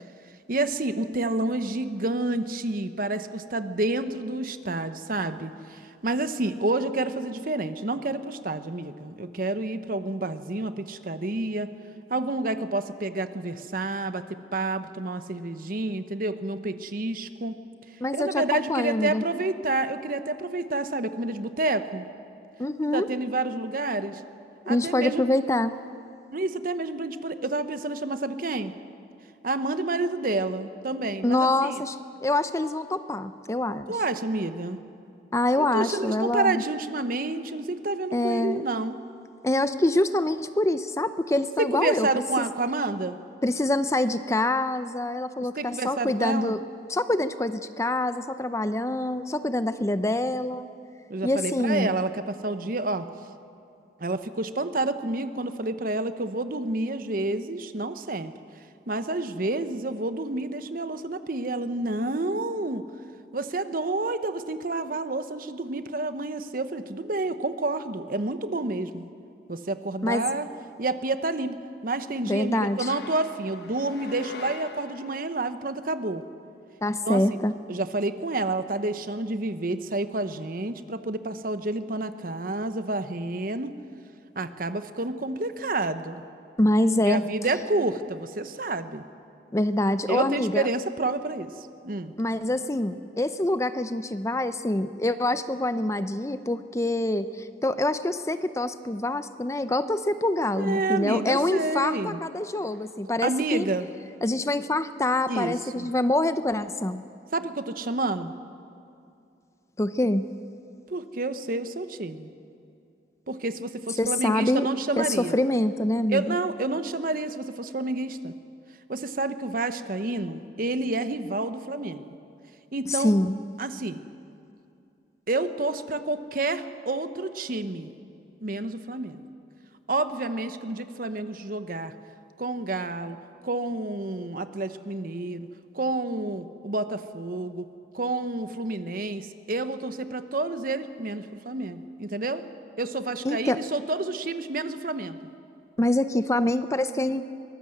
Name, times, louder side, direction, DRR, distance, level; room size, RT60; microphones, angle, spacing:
voice 1, 0.5-11.7 12.1-17.6 18.1-22.0 22.9-24.2 24.7-25.3 26.3-28.7 29.4-31.8 33.9-34.8 35.6-39.0 41.6-43.2 45.6-46.5 51.1-53.1 54.0-58.3 58.9-62.8 63.3-69.0 69.5-70.5 70.8-71.6 71.8-76.2 77.0-77.2 77.7-83.7 84.3-86.2 87.0-89.0 90.1-91.5 91.8-92.1 100.5-102.2 103.2-103.9 105.3-105.9 107.3-108.3 110.9-112.3 113.3-115.4 116.1-118.3 118.9-122.1 122.7-123.1 123.6-124.0 125.3-127.9 128.4-129.2 129.9-131.9 132.4-133.2 133.4-135.5 135.7-137.7 137.9-142.4 142.8-145.2, right 2 dB, 50° right, 10 dB, 1.0 m, -29 dB
voice 2, 18.0-19.2 22.6-23.1 24.7-25.7 31.2-34.0 35.3-36.6 38.1-38.6 39.4-42.1 42.4-42.5 43.4-46.6 46.9-50.7 51.2-52.0 70.0-70.2 72.2-72.9 76.8-77.6 86.6-87.2 89.5-90.7 92.2-103.7 104.2-107.0 109.8-110.3 114.0-114.7 115.0-116.4 122.9-123.3 143.2-143.6 145.8-147.2, left 1 dB, 15° left, 11 dB, 0.6 m, -25 dB
sound 1, 72.8-75.4, left 4 dB, 65° left, 1.3 m, -43 dB
23.5 x 19.5 x 7.8 m, 2.5 s
head